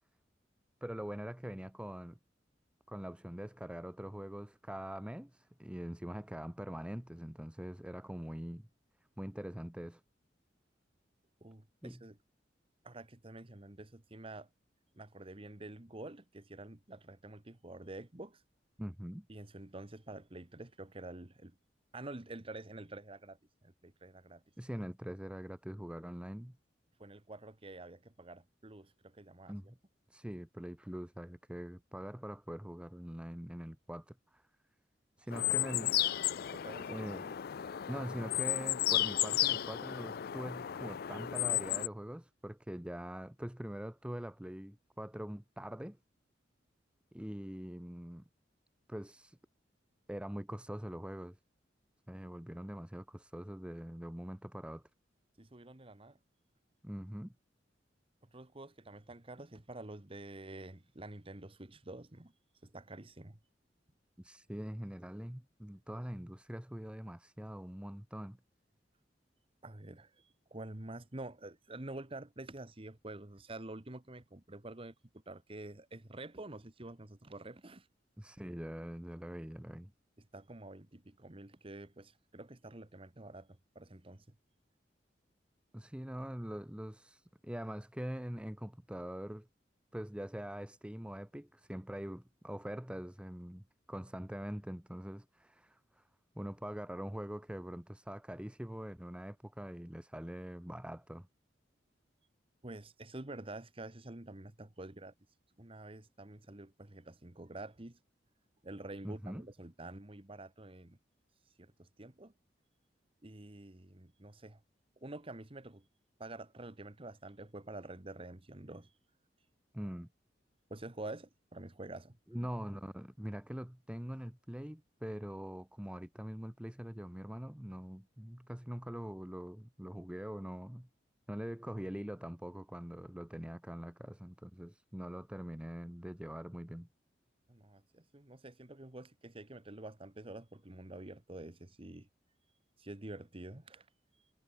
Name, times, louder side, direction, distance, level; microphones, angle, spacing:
voice 1, 0.8-2.2 2.9-8.7 9.2-10.0 11.8-12.0 18.8-19.3 24.6-26.6 29.5-29.8 30.1-34.4 35.2-36.0 36.9-37.3 37.9-46.0 47.1-48.2 48.9-49.4 50.1-51.4 52.1-54.8 56.8-57.3 64.2-68.4 78.2-79.9 85.7-89.5 89.9-96.0 96.4-101.3 109.0-109.4 119.7-120.1 122.3-130.9 131.3-136.9, equal, 5° right, 0.8 m, -43 dB
voice 2, 11.4-12.2 12.8-14.5 15.0-18.4 19.3-21.6 21.9-24.4 27.0-29.6 35.2-35.5 36.5-37.0 55.4-56.2 58.3-62.3 62.6-63.4 69.6-74.9 75.3-77.9 80.2-84.3 102.6-105.1 105.6-108.0 108.6-111.0 111.5-112.3 113.2-114.6 115.0-115.9 116.2-118.9 120.7-122.5 137.5-142.1 142.8-143.9 144.1-144.3, right 2 dB, 30° right, 1.4 m, -48 dB
sound 1, 35.3-41.9, left 13 dB, 55° left, 0.4 m, -33 dB
head